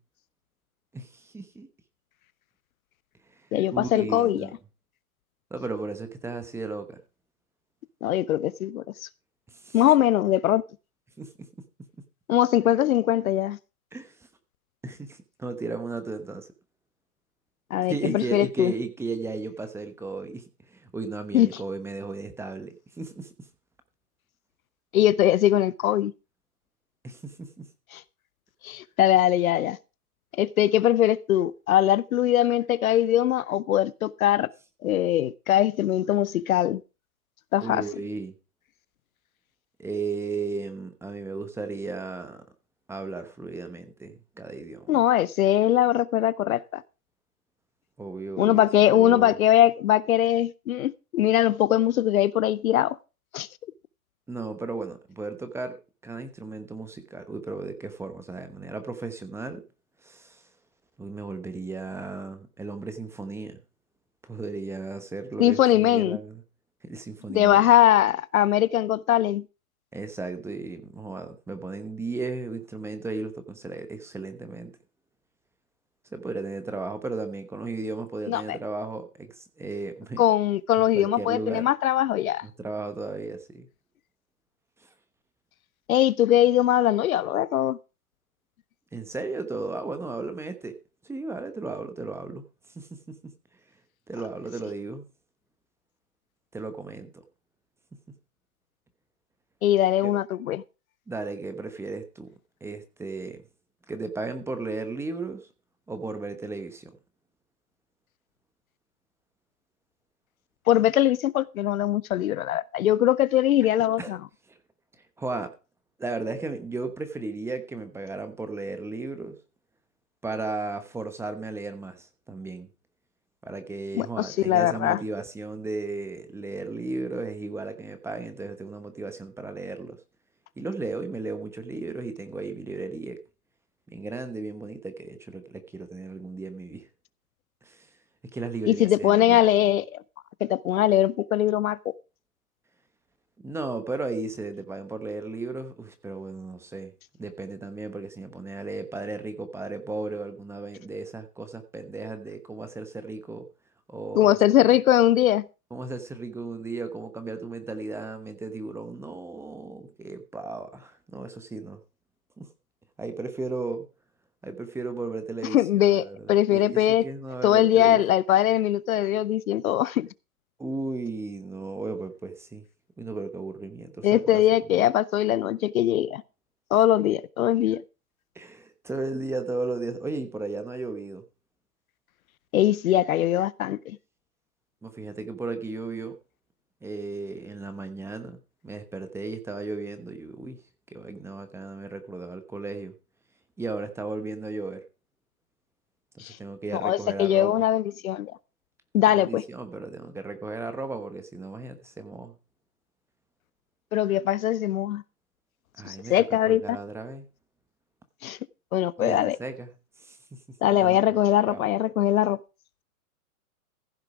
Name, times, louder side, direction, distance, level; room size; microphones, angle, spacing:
voice 1, 0.9-1.7 3.7-4.5 5.5-7.0 9.5-9.8 11.2-11.5 13.9-14.2 14.8-16.5 17.9-20.4 20.7-23.3 27.0-27.7 37.6-38.3 39.8-42.4 42.9-45.0 48.0-49.4 54.3-55.8 56.0-59.6 60.0-60.4 61.0-63.6 64.2-66.4 66.8-67.7 69.9-74.7 76.1-80.2 80.8-81.7 82.4-83.7 88.9-90.8 91.0-92.5 92.7-93.3 94.1-95.1 96.5-97.2 98.1-98.2 100.0-100.1 101.1-102.3 102.6-103.4 103.9-105.5 105.9-107.0 114.0-114.1 115.2-115.5 116.0-119.4 120.2-122.7 123.4-130.0 130.6-133.2 133.9-136.9 137.6-137.9 138.3-139.4 143.4-146.9 147.2-153.5 153.9-154.7 155.7-161.8 162.4-162.5 163.0-163.9 164.4-168.0 170.6-172.6 173.0-174.4 174.7-174.8 178.3-181.2 184.8-186.2 186.8-190.6 190.9-192.9 193.6-194.8 196.1-197.5 199.1-202.3 205.8-207.3 209.0-209.7 210.0-210.4 210.7-211.0 211.5-211.6, right 3 dB, 5° right, 1.0 m, -35 dB
voice 2, 3.5-4.5 8.0-8.8 9.7-10.6 12.3-13.6 17.7-18.7 21.3-21.5 24.9-26.1 27.9-28.0 28.6-29.8 30.3-34.5 34.8-36.8 37.5-37.8 44.9-46.8 48.4-53.0 53.3-53.5 65.4-66.2 67.3-69.4 78.3-78.6 80.2-82.5 85.9-87.8 99.6-100.6 110.7-114.2 123.9-125.0 138.7-140.0 140.4-141.8 154.2-155.4 165.5-167.0 167.4-170.1 174.0-176.2 176.7-177.8 182.5-184.0 196.2-196.4 196.7-198.3 198.9-199.4 203.9-205.0 205.8-206.8 208.2-208.4 208.7-209.4 210.6-212.4, left 12 dB, 65° left, 0.6 m, -21 dB
15.5 x 6.6 x 4.8 m
hypercardioid pair, 130°, 46 cm